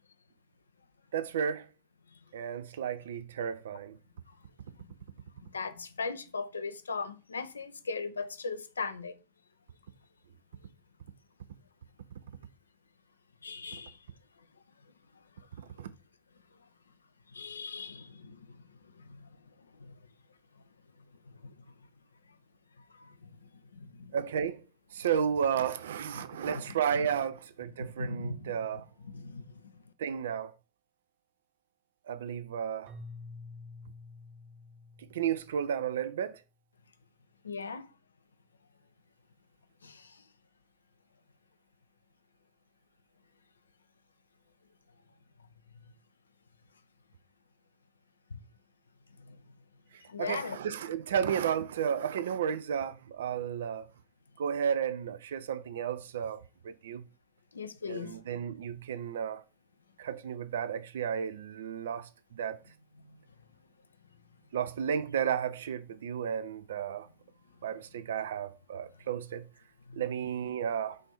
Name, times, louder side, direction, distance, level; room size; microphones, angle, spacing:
voice 1, 1.1-1.7 2.3-4.0 12.1-12.2 15.5-15.9 24.1-24.6 24.9-28.9 30.0-30.5 32.1-32.9 35.0-36.4 50.2-53.9 54.4-57.1 57.9-59.4 60.0-62.6 64.5-67.1 67.6-69.5 69.9-71.0, right 8 dB, 60° right, 0.4 m, -33 dB
voice 2, 5.5-9.1 13.4-14.0 15.8-15.9 17.3-19.3 19.7-19.9 21.4-21.5 22.8-24.2 26.2-26.5 26.9-27.0 27.8-28.5 29.1-29.7 37.4-37.9 39.8-40.2 48.3-48.4 49.2-49.4 50.1-50.6 57.5-58.2 63.1-63.2 69.9-70.0, left 4 dB, 75° left, 0.4 m, -39 dB
Keyboard (musical), 32.9-36.0, left 3 dB, 40° right, 0.9 m, -48 dB
5.3 x 2.6 x 3.3 m
figure-of-eight pair, 90°, 0 cm